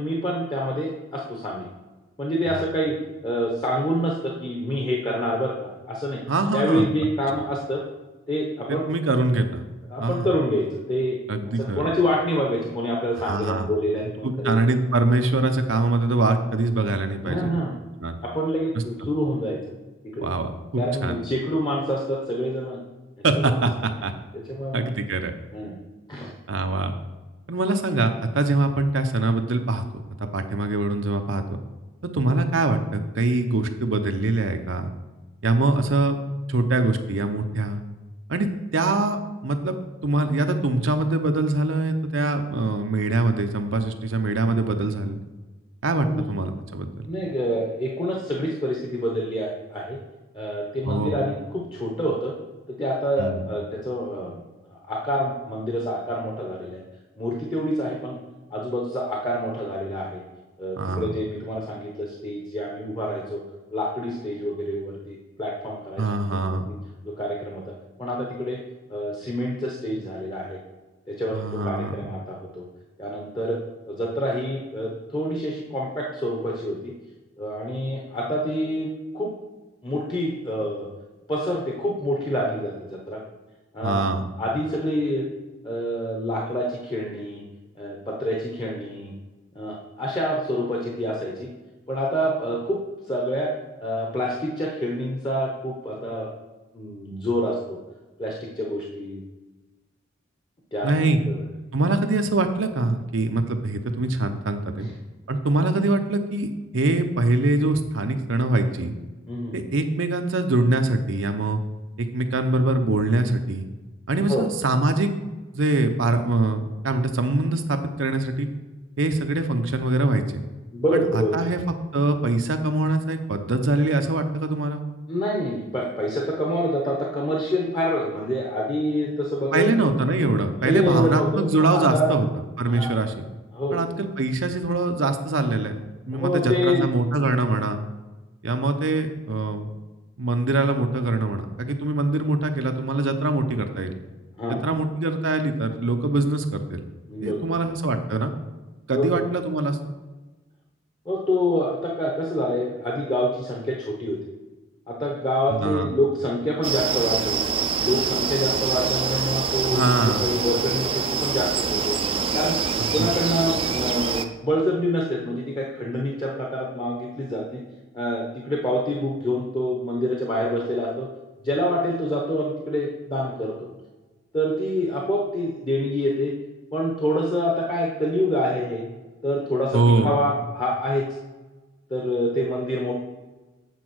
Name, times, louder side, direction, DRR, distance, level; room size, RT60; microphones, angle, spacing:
voice 1, 0.0-1.7 2.2-3.0 3.2-6.2 6.5-7.8 8.3-8.8 9.9-11.2 11.6-14.6 17.2-17.8 18.2-19.6 20.1-20.3 20.8-22.8 24.5-24.9 25.5-25.8 26.1-26.3 46.0-46.3 47.1-50.0 50.3-52.3 52.7-54.4 54.7-56.8 57.2-58.2 58.5-60.2 60.6-63.4 63.7-66.0 66.5-66.8 67.2-67.6 68.0-68.6 68.9-70.6 71.1-72.7 73.0-73.6 73.9-76.9 77.4-79.3 79.8-80.9 81.3-83.2 83.7-84.0 84.4-85.2 85.6-87.4 87.8-89.1 89.5-91.5 91.9-92.8 93.1-93.5 93.8-96.3 96.7-97.8 98.2-99.2 100.7-101.4 104.8-104.9 109.3-109.6 114.3-114.5 120.7-121.5 125.1-129.7 130.6-132.1 132.7-132.9 133.5-133.8 136.1-136.8 144.4-144.7 147.1-147.4 148.9-149.2 151.0-154.2 154.9-157.4 157.8-159.9 160.2-161.9 162.3-162.6 162.9-167.6 167.9-171.1 171.4-173.7 174.3-176.3 176.7-178.8 179.2-181.1 181.9-182.9, equal, 25° left, -2 dB, 0.9 m, -26 dB
voice 2, 6.3-6.9 8.7-9.6 10.0-10.3 11.3-11.8 13.3-13.7 14.2-17.5 18.0-18.2 20.2-21.2 23.2-24.1 24.7-25.3 26.5-26.9 27.5-29.8 30.3-31.6 32.0-34.9 35.4-36.2 36.5-37.8 38.3-38.5 38.7-39.8 40.0-45.2 45.8-47.1 50.9-51.2 53.2-53.4 60.8-61.1 66.0-66.7 71.3-72.0 83.8-84.2 100.8-101.2 101.7-104.9 105.3-108.9 109.5-111.6 112.0-113.7 114.1-115.1 115.5-118.5 119.0-120.4 120.9-121.6 121.9-124.8 129.5-132.3 132.6-133.2 133.7-135.8 136.1-137.8 138.4-139.7 140.2-143.9 144.5-146.8 147.2-148.3 148.9-149.9 155.5-155.9 159.7-160.3 163.0-163.1 179.7-180.1, right 2 dB, 90° right, 7 dB, 0.8 m, -23 dB
sound 1, 156.6-164.2, right 6 dB, 30° right, 0.4 m, -25 dB
8.2 x 4.1 x 6.2 m, 1.2 s
head